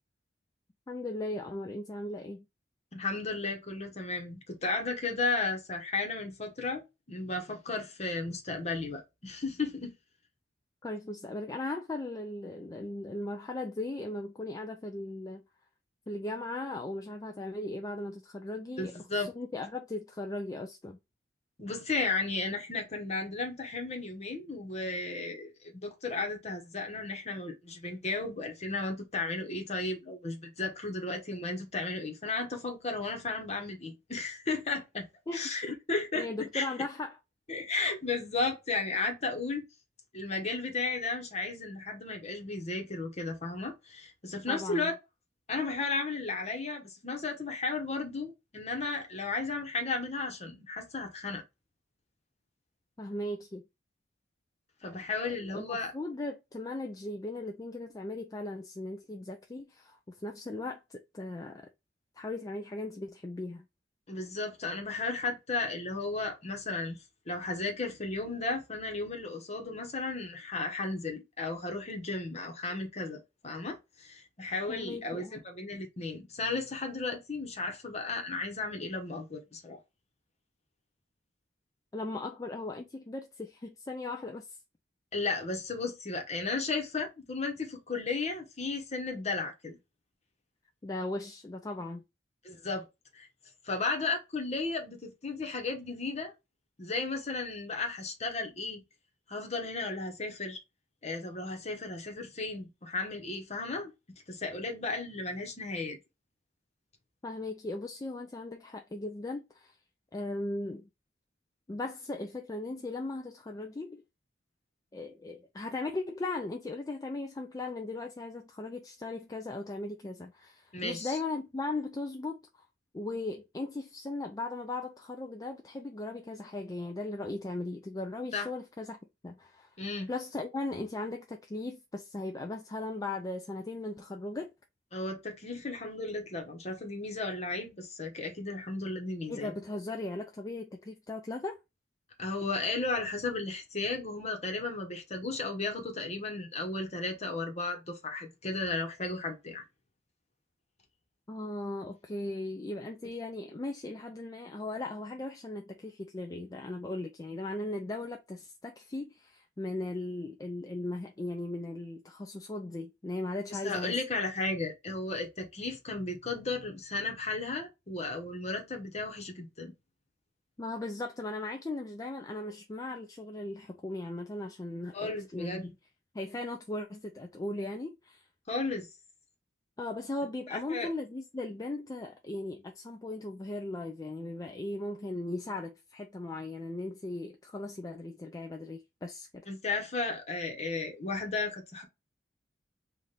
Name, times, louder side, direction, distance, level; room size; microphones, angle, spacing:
voice 1, 0.9-2.5 10.8-15.4 16.1-21.0 35.3-35.4 36.2-37.2 44.5-44.9 53.0-53.6 55.2-61.7 62.2-63.6 74.7-75.4 81.9-84.6 90.8-92.0 107.2-109.8 110.1-110.9 111.7-114.0 114.9-122.7 122.9-129.0 129.2-129.7 130.1-134.5 139.3-141.6 151.3-164.0 170.6-175.7 176.1-178.3 179.8-189.4, left 2 dB, 20° left, 0.4 m, -38 dB
voice 2, 2.9-9.9 18.8-19.3 21.6-35.1 35.3-36.3 36.5-36.7 37.5-39.6 40.1-44.9 45.5-51.4 54.8-55.9 64.1-67.0 67.3-79.8 85.1-89.8 92.4-92.9 93.1-93.3 93.6-96.3 96.8-98.8 99.3-100.6 101.0-103.9 104.3-106.0 120.7-121.2 128.3-128.5 129.8-130.1 134.9-139.5 142.2-149.6 163.5-169.7 174.9-175.7 178.5-178.9 180.5-180.9 189.5-191.9, left 3 dB, 40° left, 1.1 m, -34 dB
4.1 x 2.5 x 3.2 m
head